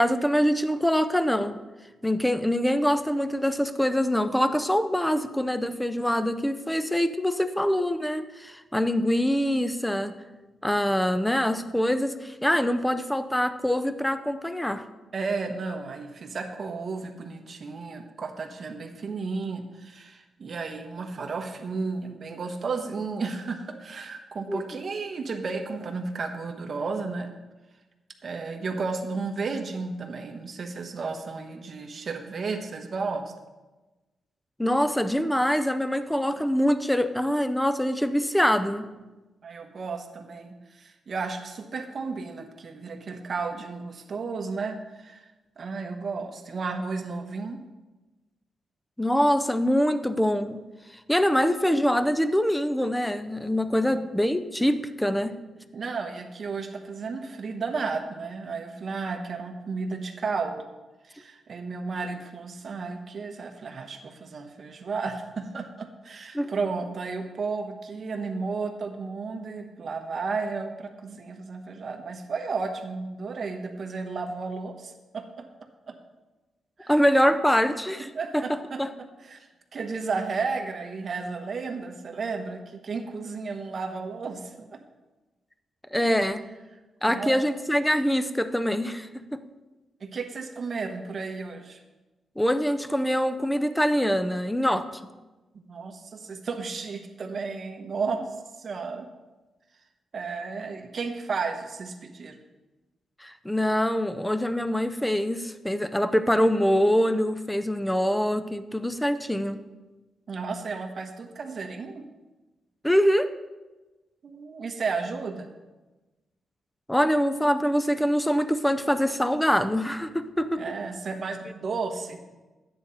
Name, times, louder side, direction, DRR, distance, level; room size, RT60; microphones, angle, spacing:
voice 1, 0.0-1.6 2.0-10.2 10.6-14.8 24.5-24.6 34.6-38.9 49.0-50.6 51.1-55.4 66.3-66.5 76.9-78.1 78.3-78.9 85.9-86.4 87.0-89.4 92.4-94.9 103.2-109.6 112.8-113.3 116.9-120.6, equal, 5° left, 10 dB, 0.5 m, -24 dB
voice 2, 15.1-27.3 28.2-33.3 39.4-45.2 45.6-47.6 53.8-54.0 55.7-60.6 61.1-75.5 75.9-76.0 76.8-76.9 78.1-84.8 87.0-87.4 90.0-91.8 95.7-98.3 98.6-99.1 100.1-102.4 110.3-112.1 114.2-115.5 120.6-122.2, right 4 dB, 45° right, 3 dB, 1.4 m, -33 dB
13.0 x 9.7 x 4.2 m, 1.1 s
wide cardioid pair, 135°, 0 cm